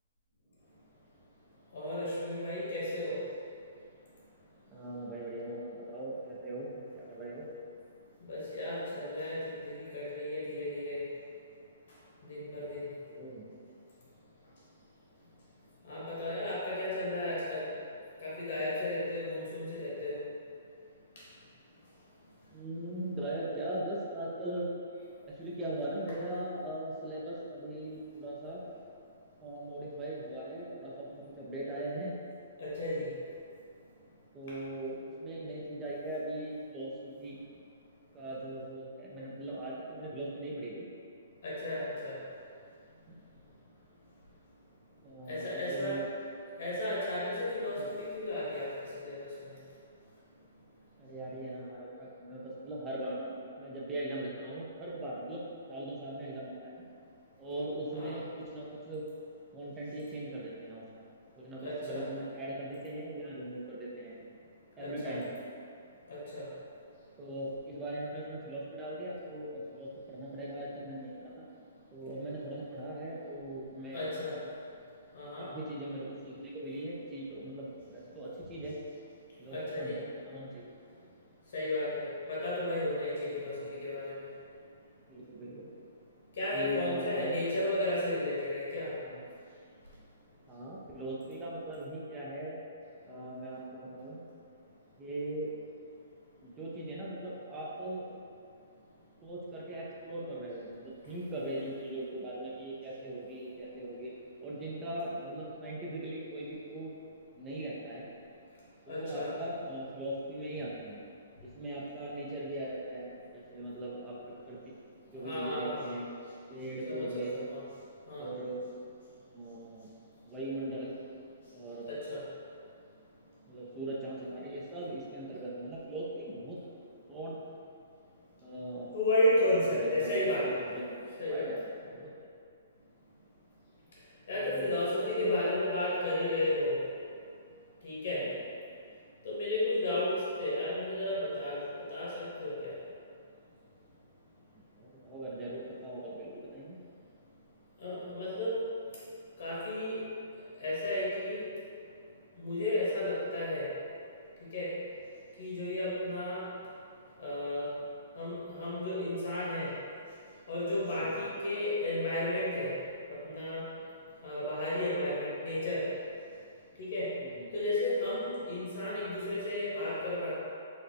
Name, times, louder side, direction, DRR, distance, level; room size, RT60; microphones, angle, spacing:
voice 1, 1.7-3.2 8.2-11.0 12.3-12.9 15.8-17.7 18.2-20.2 31.5-31.9 32.6-33.1 41.4-42.2 45.3-46.0 46.6-48.7 49.0-49.6 57.9-58.1 61.6-62.0 64.8-65.2 66.1-66.5 73.9-74.4 75.1-75.5 79.5-80.0 81.5-84.3 86.4-88.9 108.9-109.3 115.2-115.8 116.9-117.6 118.1-118.3 121.9-122.2 128.9-130.6 131.2-131.5 134.3-136.8 137.8-138.3 139.2-141.6 141.9-142.7 147.8-148.6 149.4-150.0 150.6-151.4 152.4-153.7 154.5-154.8 155.4-156.4 157.2-157.7 158.1-159.7 160.5-162.7 163.2-163.6 164.2-165.9 166.8-167.2 167.5-170.4, left 1 dB, 65° left, -8 dB, 1.5 m, -33 dB
voice 2, 4.7-7.5 13.1-13.5 22.5-24.7 25.3-28.7 29.4-32.1 34.3-37.4 38.1-40.9 43.1-43.2 45.0-46.1 47.8-47.9 51.0-56.7 57.4-59.0 59.5-61.0 61.4-64.2 64.8-65.3 67.2-71.5 71.9-74.1 75.4-78.8 79.4-80.0 80.3-80.7 83.3-83.7 85.1-85.7 86.4-87.6 89.1-89.2 90.5-92.6 93.0-94.2 95.0-95.5 96.4-98.1 99.2-104.1 104.4-106.9 107.4-108.1 108.9-111.0 111.4-114.7 115.1-116.1 116.5-117.4 118.2-118.7 119.3-119.9 120.2-120.9 121.5-121.9 123.5-126.6 127.1-127.4 128.4-128.9 129.7-131.6 131.9-132.1 134.4-134.7 135.2-135.4 138.2-138.3 144.8-146.8 161.0-161.3 167.2-167.5, right 1 dB, 20° right, -5 dB, 0.5 m, -40 dB
4.0 x 2.1 x 3.4 m, 2.5 s
hypercardioid pair, 135°, 0 cm